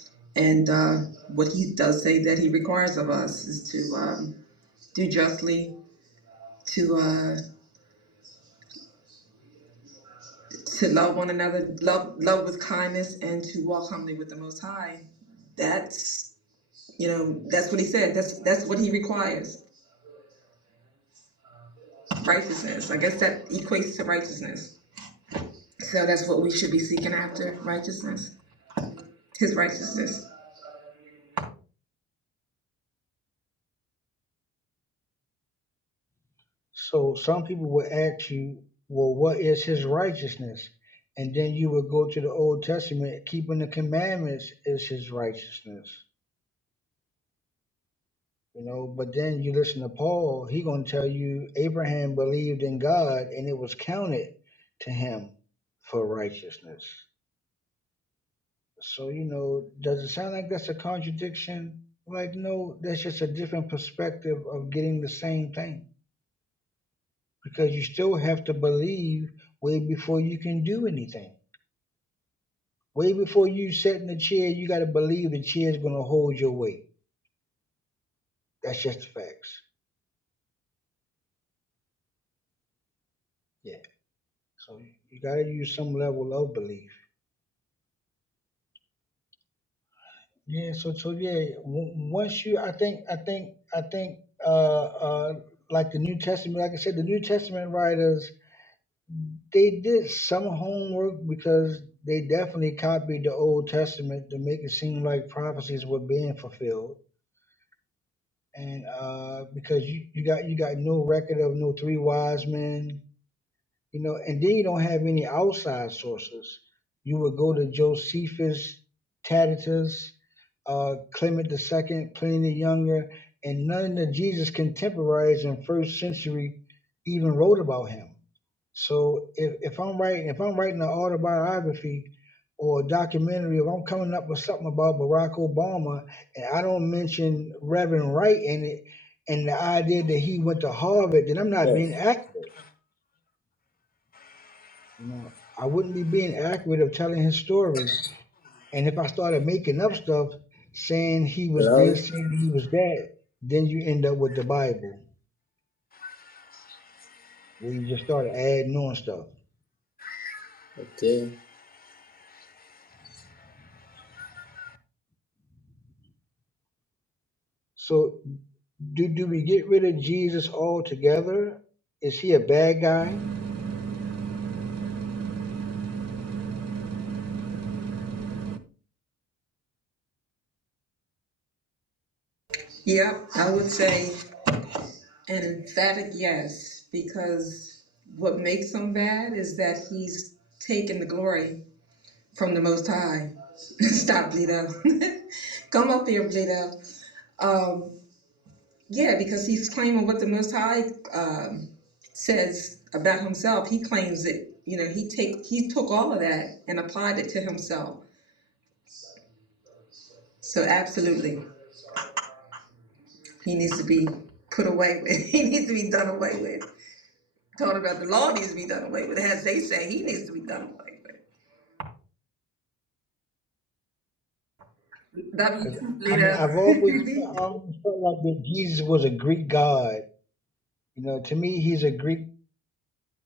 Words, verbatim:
And uh, what he does say that he requires of us is to um, do justly, to uh, to love one another, love love with kindness, and to walk humbly with the Most High. That's, you know, that's what he said. That's that's what he requires. Righteousness. I guess that equates to righteousness. So that's what we should be seeking after, righteousness. His righteousness. So some people will ask you, well, what is his righteousness? And then you would go to the Old Testament, keeping the commandments is his righteousness. You know, but then you listen to Paul, he going to tell you Abraham believed in God and it was counted to him for righteousness. So, you know, does it sound like that's a contradiction? Like, no, that's just a different perspective of getting the same thing. Because you still have to believe way before you can do anything. Way before you sit in the chair, you got to believe the chair is going to hold your weight. That's just the facts. Yeah. So you got to use some level of belief. Yeah. So so yeah. Once you, I think I think I think uh uh like the New Testament, like I said, the New Testament writers, they did some homework because they definitely copied the Old Testament to make it seem like prophecies were being fulfilled. And uh, because you, you got you got no record of no three wise men, you know, and then you don't have any outside sources. You would go to Josephus, Tacitus, uh, Clement the Second, Pliny the Younger, and none of Jesus' contemporaries in first century even wrote about him. So if, if I'm writing if I'm writing an autobiography or a documentary, if I'm coming up with something about Barack Obama and I don't mention Reverend Wright in it and the idea that he went to Harvard, then I'm not being accurate. You know, I wouldn't be being accurate of telling his story. And if I started making up stuff, saying he was this, saying he was that, then you end up with the Bible, where you just start adding on stuff. Okay. So do do we get rid of Jesus altogether? Is he a bad guy? Yep, I would say an emphatic yes, because what makes him bad is that he's taken the glory from the Most High. Stop, Bleedo. Come up here, Bleedo. Um, yeah, because he's claiming what the Most High um, says about himself. He claims that, you know, he take he took all of that and applied it to himself. So absolutely, he needs to be put away with. He needs to be done away with. Talking about the law needs to be done away with. As they say, he needs to be done away with. That was I mean, I've always, I always felt like that Jesus was a Greek god. You know, to me, he's a Greek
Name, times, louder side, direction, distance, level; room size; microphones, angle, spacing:
voice 1, 0.3-4.3 4.9-5.7 6.3-7.4 8.2-8.3 8.7-8.8 10.1-15.0 15.6-16.2 16.8-19.6 20.0-20.1 21.9-24.7 25.0-25.4 25.8-28.3 28.7-30.9 182.5-185.0 185.3-187.8 188.1-190.2 190.6-191.6 192.4-197.1 197.4-197.9 198.9-201.6 202.1-204.4 204.7-207.9 208.9-209.1 209.7-210.1 210.4-212.4 213.2-214.1 214.5-216.9 217.5-221.0 225.1-227.3, right 3 dB, 70° right, 3.5 m, -26 dB
voice 2, 36.7-38.6 38.9-40.7 41.2-46.0 48.6-54.3 54.8-55.3 55.9-57.0 58.8-61.7 62.1-65.8 67.5-69.3 69.6-71.3 73.0-76.8 78.6-79.6 83.7-83.8 84.7-84.8 85.2-86.8 90.1-90.2 90.5-94.1 94.4-95.4 95.7-98.3 99.1-106.9 108.5-113.0 113.9-116.6 117.1-118.7 119.2-120.1 120.7-126.5 127.1-128.1 128.8-132.0 132.6-142.5 145.0-145.3 145.6-147.9 148.7-150.3 150.7-153.1 153.4-155.0 157.6-159.2 167.8-168.4 168.8-171.6 172.0-173.2 226.1-226.9 227.2-230.0 231.0-232.2, left 1 dB, 10° left, 0.7 m, -26 dB
voice 3, 144.2-145.6 147.7-148.1 151.6-152.3 156.0-156.8 157.7-157.8 160.0-161.4 162.3-162.5 164.0-164.7, left 5 dB, 30° left, 1.0 m, -28 dB
sound 1, 173.0-178.6, right 6 dB, 55° right, 1.3 m, -32 dB
11.0 x 10.0 x 2.2 m
cardioid pair, 90°, 30 cm